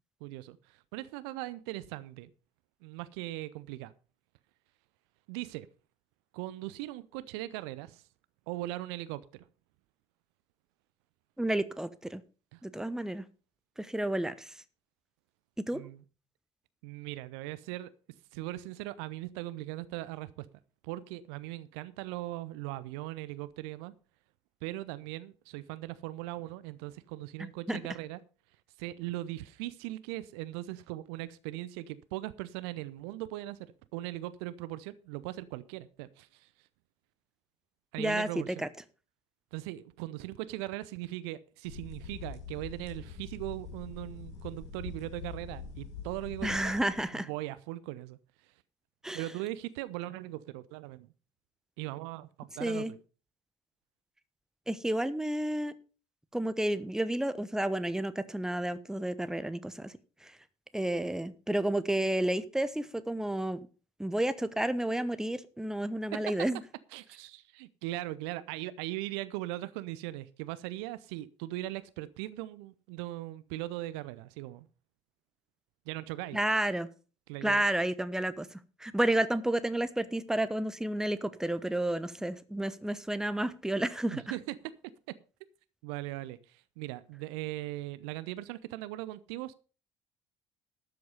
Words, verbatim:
Curioso. Bueno, esta está interesante, más que complicada. Dice, conducir un coche de carreras o volar un helicóptero. Un helicóptero, de todas maneras. Prefiero volar. ¿Y tú? Mm, Mira, te voy a ser súper sincero, a mí me está complicando esta respuesta, porque a mí me encantan los, los aviones, helicópteros y demás, pero también soy fan de la Fórmula uno, entonces conducir un coche de carrera, sé lo difícil que es, entonces como una experiencia que pocas personas en el mundo pueden hacer. Un helicóptero en proporción, lo puede hacer cualquiera, o sea, a nivel de Ya, sí, te proporción. cacho. Entonces, conducir un coche de carrera significa, si significa que voy a tener el físico de un conductor y piloto de carrera y todo lo que conlleva, voy a full con eso. Pero tú dijiste volar un helicóptero, claramente. Y vamos a optar a los dos. Sí, es que igual me... Como que yo vi lo... O sea, bueno, yo no cacho nada de autos de carrera ni cosas así. Eh, pero como que leíste eso y fue como, voy a chocar, me voy a morir, no es una mala idea. Claro, claro. Ahí, ahí irían como las otras condiciones. ¿Qué pasaría si tú tuvieras la expertise de un, de un piloto de carrera? Así como, ya no chocáis. Claro, Claro, ya- claro, ahí cambia la cosa. Bueno, igual tampoco tengo la expertise para conducir un helicóptero, pero no sé, me, me suena más piola. Vale, vale. Mira, de- eh, la cantidad de personas que están de acuerdo contigo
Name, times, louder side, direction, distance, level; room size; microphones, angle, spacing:
voice 1, 0.2-2.3 2.8-3.9 5.3-5.7 6.3-8.0 8.5-9.5 12.5-12.6 15.7-16.0 16.8-17.9 18.3-20.5 20.8-23.9 24.6-28.2 28.8-36.5 37.9-38.5 39.5-46.8 47.1-48.5 49.1-51.1 51.8-53.0 66.1-66.3 66.9-74.7 75.9-76.4 77.3-77.6 84.1-84.6 85.1-85.2 85.8-89.5, right 16 dB, 65° right, 0.6 m, -39 dB
voice 2, 11.4-12.2 12.6-13.2 13.8-14.5 15.7-15.8 27.4-27.8 38.0-38.7 46.4-47.3 49.0-49.2 52.6-52.9 54.7-55.7 56.3-59.9 60.2-60.4 60.7-63.6 64.0-66.6 76.3-76.9 77.4-84.2, right 1 dB, 5° right, 1.0 m, -31 dB
sound 1, 41.6-47.0, left 5 dB, 75° left, 5.0 m, -44 dB
12.5 x 7.7 x 5.3 m
figure-of-eight pair, 55°, 15 cm